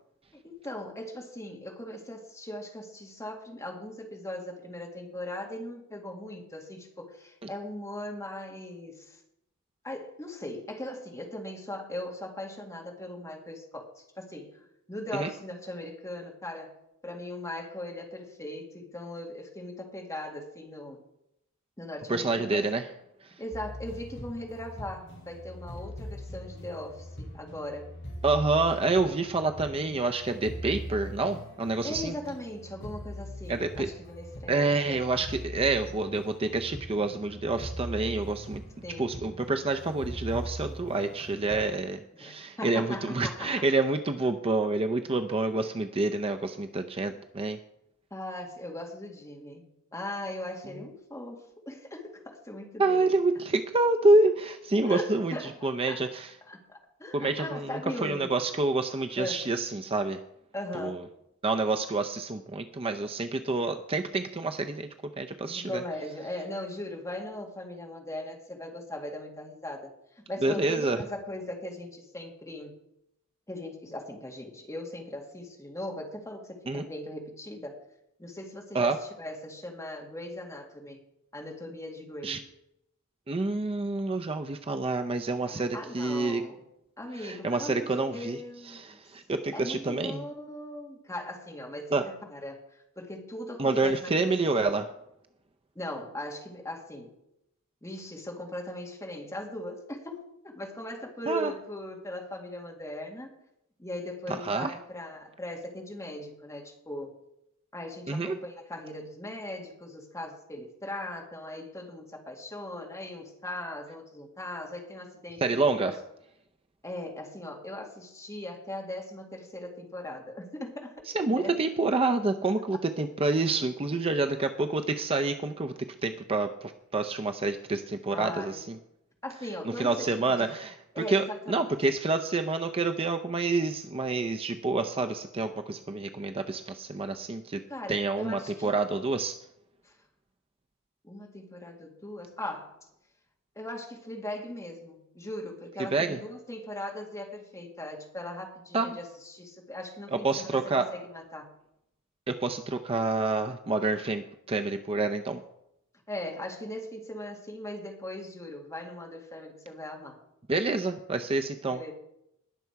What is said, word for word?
Então, é tipo assim, eu comecei a assistir, eu acho que eu assisti só a prim- alguns episódios da primeira temporada e não me pegou muito, assim, tipo, é um humor mais. Ai, não sei, é que assim, eu também sou, eu sou apaixonada pelo Michael Scott. Tipo assim, no The Uhum. Office norte-americano, cara, pra mim o Michael, ele é perfeito, então eu, eu fiquei muito apegada, assim, no, no O personagem norte-americano, dele, mas, né? exato, eu vi que vão regravar, vai ter uma outra versão de The Office agora. Aham, é, eu vi falar também, eu acho que é The Paper, não? É um negócio É, assim? exatamente, alguma coisa É The assim, acho que Paper. vai estrear. É, eu acho que. É, eu vou, eu vou ter que assistir, porque eu gosto muito de The Office também. Eu gosto muito. Tipo, Sim. o meu personagem favorito de The Office é o Dwight. Ele é. Ele é muito, muito. Ele é muito bobão, ele é muito bobão, eu gosto muito dele, né? Eu gosto muito da Jen também. Ah, eu gosto do Jimmy. Ah, eu acho ele um fofo. Eu gosto muito Ah, ele é dele. muito legal também. Sim, eu gosto muito de comédia. Comédia Ah, nunca sabe foi um um? negócio que eu gosto muito de assistir Ah, assim, sabe? aham, Tipo, não é um negócio que eu assisto muito, mas eu sempre tô. Sempre tem que ter uma série de comédia pra de assistir, né? comédia. É, não, juro, vai no Família Moderna que você vai gostar, vai dar muita risada. Mas voltando para Beleza. essa coisa que a gente sempre, que a gente, assim, que a gente, eu sempre assisto de novo, é que você falou que você fica Uhum. vendo repetida. Não sei se você já Ah. assistiu essa, chama Grey's Anatomy, Anatomia de Grey. Hum, eu já ouvi falar, mas é uma série Ah, que. não. Amigo, É uma pelo série amor que eu de não vi. Eu Deus. tenho que É assistir muito também? bom. Cara, assim, ó, mas se Ah, prepara, porque tudo Modern acontece naquele. Family ou ela? Não, acho que assim. Vixe, são completamente diferentes, as duas. Mas começa por, Ah, por- pela família moderna, e aí depois tá. vai para para essa que é de médico, né? Tipo, aí a gente Uhum. acompanha a carreira dos médicos, os casos que eles tratam, aí todo mundo se apaixona, aí uns casam, outros não casam, aí tem um acidente Série no, no longa? É, assim, ó, eu assisti até a décima terceira temporada. Isso é muita É, temporada. Como que eu vou ter tempo pra isso? Inclusive, já já daqui a pouco eu vou ter que sair. Como que eu vou ter tempo pra, pra, pra assistir uma série de três temporadas ai. assim? Assim, ó, No quando final de você tiver semana? de... É, Porque. Não, porque esse exatamente. final de semana eu quero ver algo mais, mais de boa, sabe? Você tem alguma coisa pra me recomendar pra esse final de semana assim? Que Cara, tenha eu uma acho temporada que ou duas? uma temporada ou duas... Ah, eu acho que Fleabag mesmo, juro, porque ela tem Fleabag? duas temporadas e é perfeita. É, tipo, ela é rapidinha Tá. de assistir. super- Acho que no Eu fim de posso semana você trocar. consegue matar. Eu posso trocar Modern Fam- Family por ela, então. É, acho que nesse fim de semana sim, mas depois, juro, vai no Mother Family que você vai amar. Beleza, vai ser esse então. Beleza.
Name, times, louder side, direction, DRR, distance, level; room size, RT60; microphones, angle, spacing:
voice 1, 0.4-9.2 9.8-16.7 17.0-21.0 21.8-22.9 23.4-27.9 31.8-35.1 38.8-39.1 42.1-43.7 47.1-47.2 48.1-53.2 54.8-56.0 56.5-58.4 59.2-59.5 60.5-61.0 65.5-72.7 73.5-77.8 78.2-81.0 81.3-82.4 85.4-86.6 87.0-89.0 89.5-94.8 95.8-97.2 97.8-103.4 103.8-107.2 107.7-115.9 116.8-121.6 123.9-124.4 128.1-128.7 129.2-130.6 130.9-131.7 137.7-138.8 139.8-139.9 141.0-142.7 143.6-151.5 156.1-160.2 161.7-161.9, left 1 dB, 15° left, 1 dB, 2.1 m, -39 dB
voice 2, 22.1-22.8 23.2-23.3 28.2-32.1 33.5-33.9 34.5-38.6 39.0-47.6 52.8-56.3 57.1-60.2 60.7-61.0 61.4-64.9 65.2-65.8 70.4-71.0 76.7-76.9 78.7-79.0 82.2-82.4 83.3-86.4 87.2-88.4 88.7-90.3 91.9-92.0 93.6-94.9 101.3-101.5 104.3-104.7 108.1-108.4 115.4-116.0 121.1-125.7 126.0-128.8 129.8-137.6 137.9-139.3 145.8-146.2 148.7-148.9 150.2-150.9 152.3-155.4 160.5-161.8, right 3 dB, 25° right, 6 dB, 0.6 m, -28 dB
sound 1, 23.5-41.6, equal, 60° left, 6.0 m, -41 dB
20.5 x 6.9 x 4.6 m, 0.80 s
head